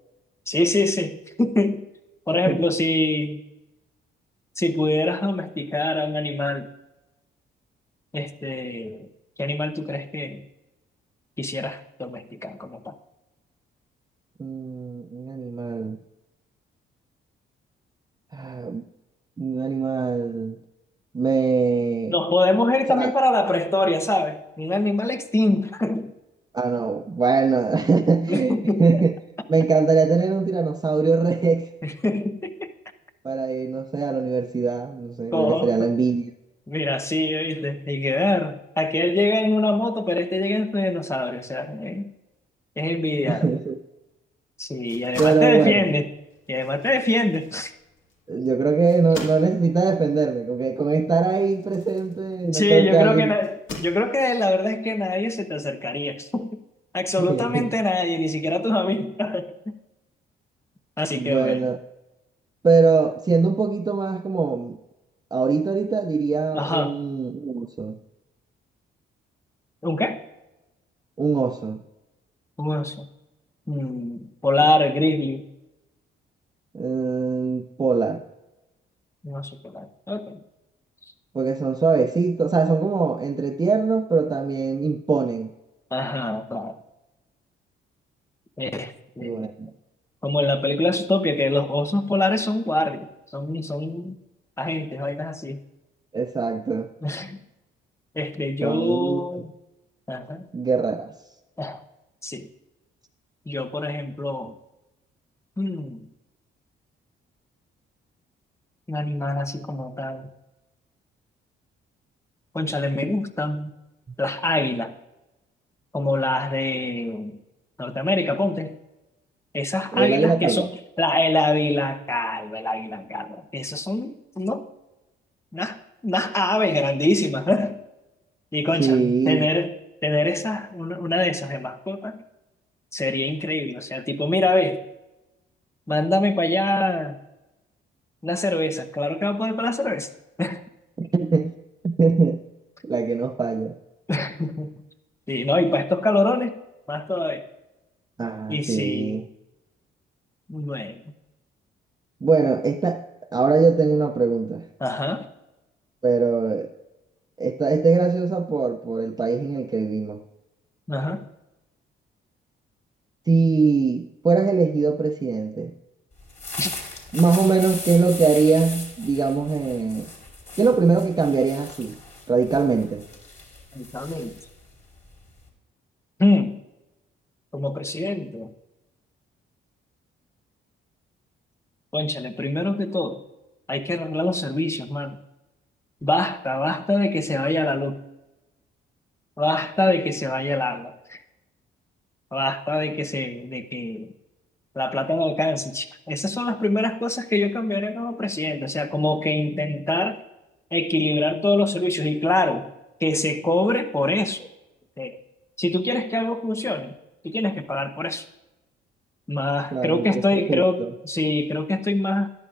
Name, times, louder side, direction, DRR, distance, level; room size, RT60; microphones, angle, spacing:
voice 1, 0.5-1.8 2.3-3.4 4.6-6.7 8.1-9.1 9.4-10.4 11.4-13.0 22.1-26.1 28.3-29.0 31.8-32.7 35.3-35.9 36.7-42.1 42.8-43.6 44.6-46.1 46.5-47.7 52.4-56.6 56.9-59.6 61.0-61.7 66.5-67.0 69.8-70.2 72.6-73.0 73.7-75.4 79.2-80.4 85.9-86.8 88.6-89.5 90.2-94.1 94.6-95.6 97.0-97.4 98.1-99.5 100.1-100.5 101.6-101.8 102.2-102.5 103.5-104.5 105.6-106.1 108.9-110.3 112.5-113.7 114.2-114.9 115.9-117.4 117.8-118.8 119.5-120.7 121.0-124.7 125.5-127.8 128.5-129.7 130.0-132.2 132.9-134.8 135.9-137.2 138.2-140.1 140.4-140.6 144.1-144.8 145.3-146.6 146.9-147.4 148.5-149.2 150.5-151.0 154.8-155.2 160.9-161.2 166.6-166.7 173.7-174.3 176.2-176.6 177.5-178.5 181.9-183.2 183.7-185.2 186.0-188.0 189.4-191.2 192.3-194.1 194.7-200.2 200.7-202.7 203.0-204.5 205.0-205.2 205.6-206.9 207.2-208.2 209.3-212.3, left 2 dB, 15° left, 9 dB, 0.9 m, -24 dB
voice 2, 14.4-16.0 18.3-18.8 19.4-20.6 21.1-22.1 22.9-23.1 26.5-29.1 29.5-31.7 33.2-36.3 43.3-43.8 45.2-45.9 48.3-53.3 57.2-57.7 61.1-61.8 62.6-64.8 65.3-68.0 71.2-71.8 76.7-78.2 81.3-85.5 89.2-89.7 96.1-96.9 98.6-99.2 100.5-101.1 119.9-120.7 128.8-129.5 141.0-141.5 141.8-142.4 142.8-143.8 148.2-149.3 152.2-153.0 153.3-154.7 156.0-156.7 157.4-160.2 163.3-165.7 167.1-170.1 170.6-172.0 172.3-173.1 209.7-210.9, right 4 dB, 20° right, 8 dB, 0.4 m, -22 dB
sound 1, 44.7-52.8 53.4-54.5, left 3 dB, 75° left, 2.2 m, -41 dB
sound 2, 166.2-175.5, left 3 dB, 40° left, 3.5 m, -37 dB
13.5 x 10.5 x 2.5 m, 0.99 s
cardioid pair, 90°, 20 cm